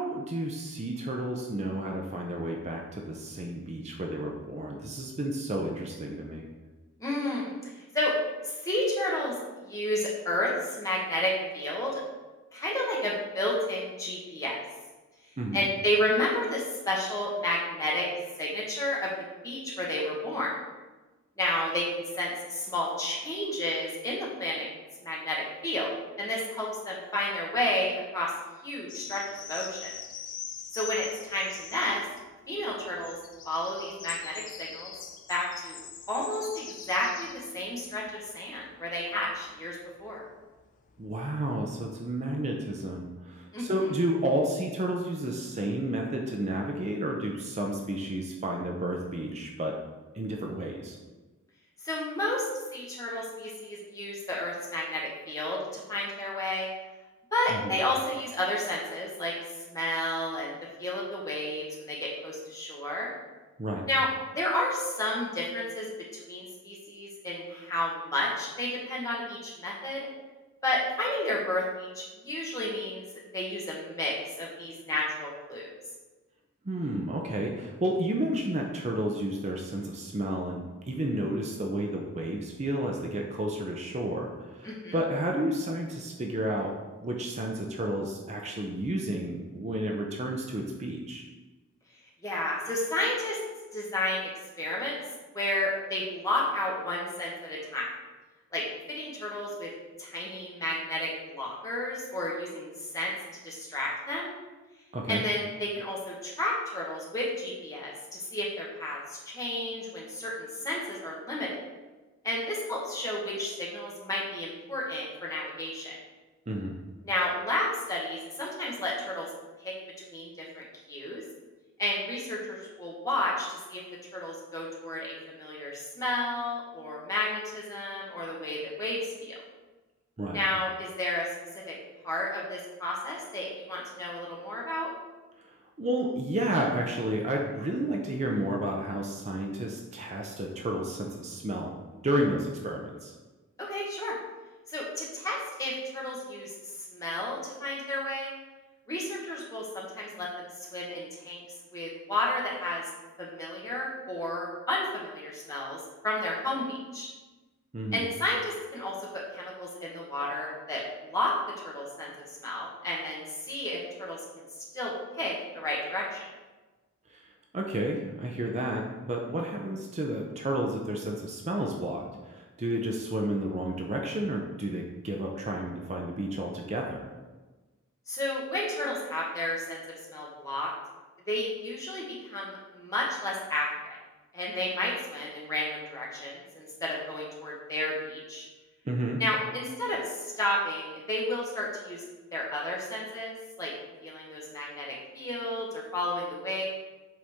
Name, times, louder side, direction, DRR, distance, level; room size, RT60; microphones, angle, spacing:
voice 1, 0.0-6.5 15.4-15.6 41.0-49.8 50.1-51.0 57.5-57.7 63.6-63.8 76.6-86.7 87.0-91.2 104.9-105.2 116.5-116.7 130.2-130.4 135.4-141.8 142.0-143.1 157.7-158.0 167.1-177.1 188.8-189.2, right 1 dB, 30° right, 1 dB, 0.6 m, -31 dB
voice 2, 7.0-8.1 8.4-9.4 9.7-12.0 12.5-14.5 15.5-18.1 18.4-19.1 19.4-20.5 21.4-24.7 25.0-28.3 28.6-29.9 30.7-32.0 32.5-33.2 33.4-34.9 35.3-35.8 36.1-40.2 43.5-43.7 51.8-52.5 52.7-56.7 57.3-59.3 59.7-63.1 63.9-65.9 66.3-70.1 70.6-73.0 73.3-75.7 84.6-85.0 92.2-93.4 93.7-94.3 94.6-95.0 95.3-97.9 98.5-98.6 98.9-99.7 100.0-103.1 103.4-104.3 105.1-111.6 112.2-116.0 117.0-119.3 119.6-119.7 120.1-121.2 121.8-123.8 124.1-129.3 130.3-131.3 131.5-131.8 132.0-134.9 143.6-144.1 144.7-148.3 148.9-151.4 151.7-152.9 153.2-157.1 157.9-158.9 159.3-161.3 161.6-162.1 162.4-164.2 164.7-166.3 178.1-180.7 181.3-184.0 184.3-188.5 189.2-192.0 192.3-193.7 194.0-196.7, left 1 dB, 15° left, -4 dB, 1.3 m, -32 dB
sound 1, 28.9-32.2 32.8-40.6 40.9-42.2, left 8 dB, 40° left, 0.4 m, -43 dB
7.7 x 4.1 x 3.6 m, 1.2 s
head